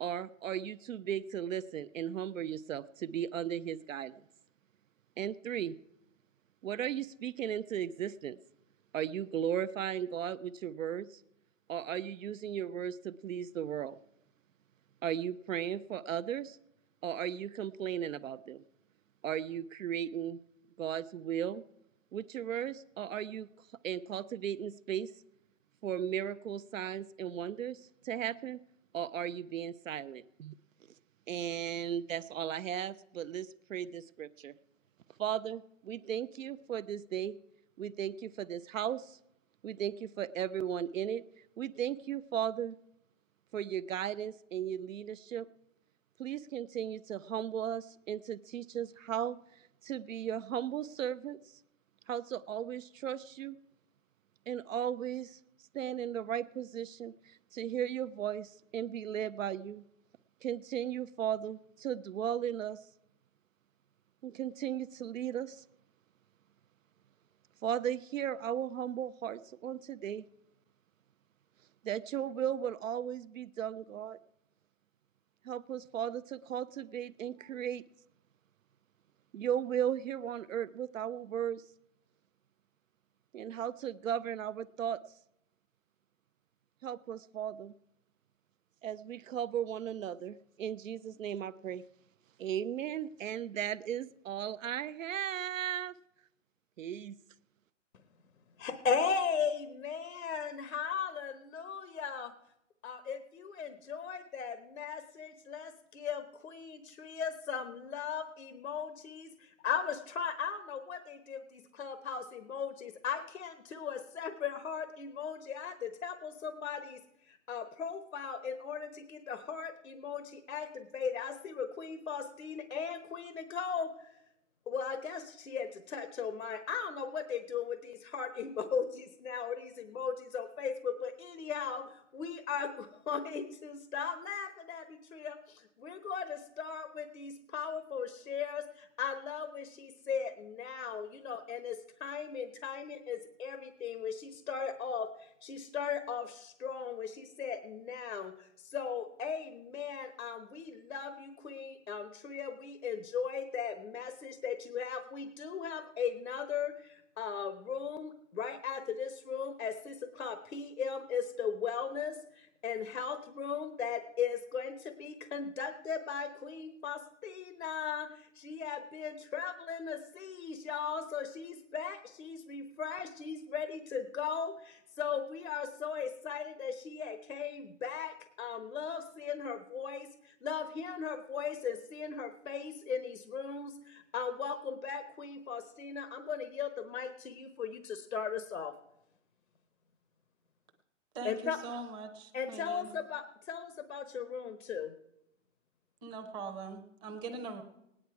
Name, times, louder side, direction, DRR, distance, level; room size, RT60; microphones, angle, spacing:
voice 1, 0.0-4.2 5.2-5.8 6.6-8.4 8.9-11.2 11.7-14.0 15.0-16.6 17.0-18.7 19.2-20.4 20.8-21.6 22.1-23.5 23.8-25.1 25.8-28.6 28.9-30.5 31.3-34.5 35.2-37.4 37.8-39.2 39.6-41.2 41.6-42.8 43.5-45.5 46.2-49.4 49.8-51.4 52.1-53.6 54.5-55.4 55.7-59.8 60.4-62.8 64.2-65.6 67.6-70.2 71.8-74.2 75.4-77.8 79.3-81.6 83.3-85.0 86.8-87.7 88.8-91.8 92.4-95.9 96.8-97.2, right 10 dB, 80° right, 14 dB, 0.6 m, -36 dB
voice 2, 98.6-102.3 102.8-117.0 117.3-124.1 124.7-145.1 145.4-148.3 148.6-188.7 191.2-191.6 192.3-194.9, left 6 dB, 85° left, 10 dB, 1.0 m, -38 dB
voice 3, 191.1-192.9 196.0-197.6, right 3 dB, 10° right, 5 dB, 0.7 m, -42 dB
17.0 x 9.9 x 4.7 m, 0.83 s
hypercardioid pair, 150°, 39 cm